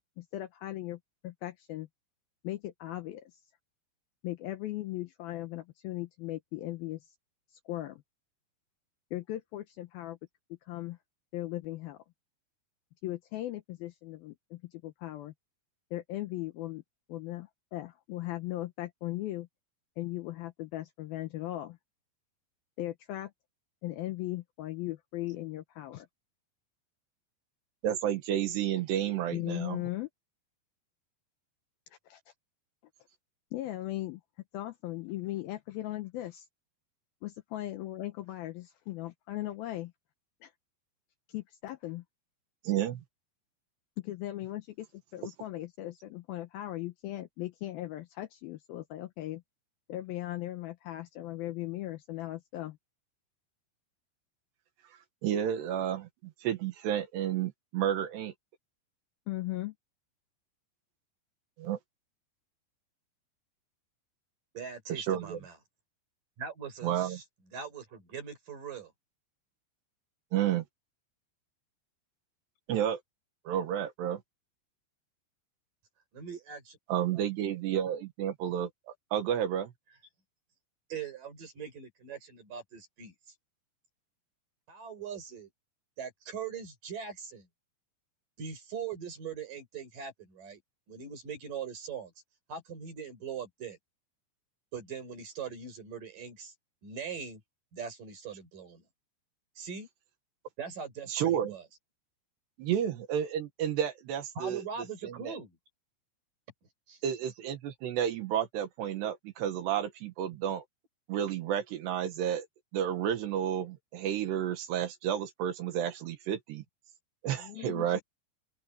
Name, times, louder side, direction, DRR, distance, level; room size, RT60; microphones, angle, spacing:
voice 1, 0.2-1.9 2.4-3.3 4.2-7.0 7.7-8.0 9.1-10.2 10.7-11.0 11.3-12.0 13.0-15.3 15.9-16.8 17.1-19.5 20.0-21.8 22.8-23.3 23.8-26.1 29.3-30.1 32.1-32.2 33.5-34.2 34.5-36.5 37.2-39.9 40.4-40.5 41.3-42.0 44.0-49.4 49.9-52.8 59.3-59.7 117.4-118.0, left 15 dB, 75° left, 2.3 m, -38 dB
voice 2, 27.8-29.8 42.7-43.0 55.2-58.3 61.6-61.8 64.9-65.4 66.8-67.2 70.3-70.7 72.7-73.0 73.5-74.2 76.9-79.7 101.1-101.5 102.6-104.6 105.0-105.4 107.0-110.6 111.1-112.5 112.7-116.6 117.2-118.0, right 10 dB, 75° right, 3.6 m, -31 dB
voice 3, 64.5-65.6 66.4-67.2 67.5-68.9 76.1-76.8 77.1-77.2 80.9-83.3 84.7-85.5 86.0-87.5 88.4-90.6 90.9-92.1 92.5-93.8 94.7-96.5 96.8-97.4 97.7-98.8 99.6-99.9 100.6-101.6 104.4-105.6 106.9-107.0 117.6-117.7, right 6 dB, 50° right, 6.9 m, -41 dB
open air
omnidirectional pair, 5.0 m